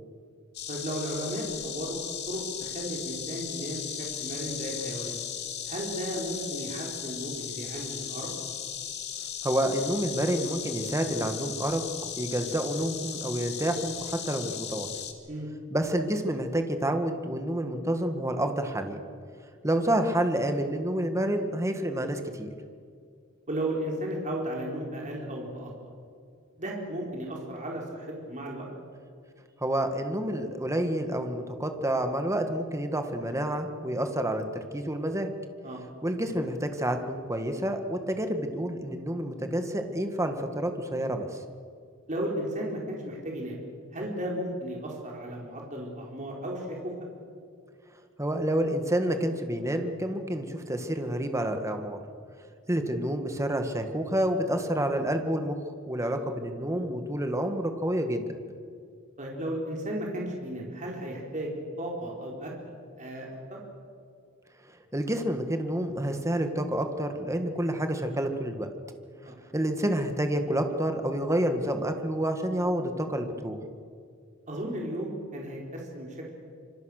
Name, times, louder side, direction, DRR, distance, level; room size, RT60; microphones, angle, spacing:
Insect, 0.5-15.1, left 9 dB, 55° left, 2.5 m, -37 dB
voice 1, 0.7-2.0 2.3-3.9 4.2-5.2 5.7-8.3 15.3-15.5 23.5-25.7 26.6-28.7 35.6-35.8 42.1-43.6 43.9-46.9 56.0-56.1 59.2-61.5 61.8-63.6 69.2-69.3 74.5-76.3, right 1 dB, 35° right, -2 dB, 4.9 m, -34 dB
voice 2, 9.4-11.8 12.2-14.9 15.7-19.0 19.6-22.5 29.6-34.4 34.7-35.3 36.0-41.3 48.2-52.0 52.7-55.6 55.8-58.2 64.9-68.7 69.5-73.6, right 1 dB, 15° right, 6 dB, 1.8 m, -29 dB
26.0 x 26.0 x 6.7 m, 2.2 s
head